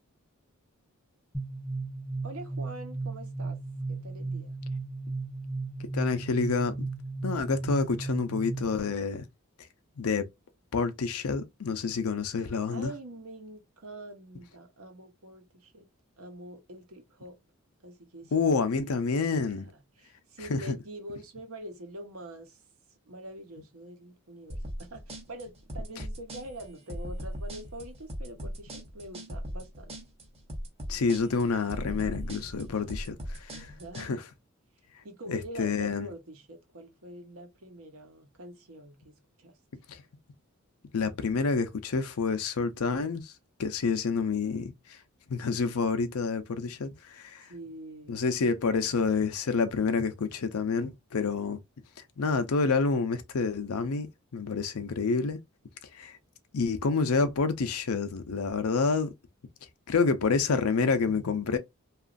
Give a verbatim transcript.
Hola Juan, ¿cómo estás? ¿Qué tal el día? ¿Qué tal, Angélica? No, acá estaba escuchando un poquito de, de Portishead. No sé si conoces la banda. Ay, me encanta, amo Portishead, amo el trip hop, así que sí. Uh, a mí también. Sí, Neil Gibbons me parece lo más maravilloso del universo. Bueno, tal vez estoy exagerando, tengo otras bandas favoritas, pero Portishead me gusta bastante. Sí, yo tengo una remera incluso de Portishead. ¿Y cómo llegaste a Este, Portishead? ¿Cuál fue la primera canción que escuchaste? la primera que escuché fue Short Times, que sigue siendo mi, mi canción favorita de Portishead. No Sí, sé si es por eso de ser la primera que escuché también, pero nada, todo el álbum este de Dummy me parece increíble. ¿Y cómo llegué a Portishead? La verdad, creo que por esa remera que me compré.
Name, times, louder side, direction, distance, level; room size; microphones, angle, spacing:
sound 1, 1.3-8.9, right 3 dB, 5° left, 0.6 m, -35 dB
voice 1, 2.2-3.6 3.9-4.6 12.7-15.9 16.2-17.4 17.8-18.5 19.1-22.6 23.1-29.9 33.5-34.3 35.0-39.6 47.4-48.4 48.6-49.1, right 1 dB, 75° right, 0.9 m, -45 dB
voice 2, 5.9-6.9 7.2-9.3 10.0-10.3 10.7-12.9 18.3-19.7 20.4-20.8 30.9-33.4 34.0-34.2 35.3-36.1 39.9-40.0 40.9-43.3 43.6-44.7 45.3-47.4 48.1-51.6 52.2-55.4 55.9-56.1 56.5-59.1 59.9-61.6, left 4 dB, 85° left, 0.5 m, -28 dB
sound 2, 24.5-34.1, equal, 25° right, 0.8 m, -38 dB
2.9 x 2.4 x 2.4 m
head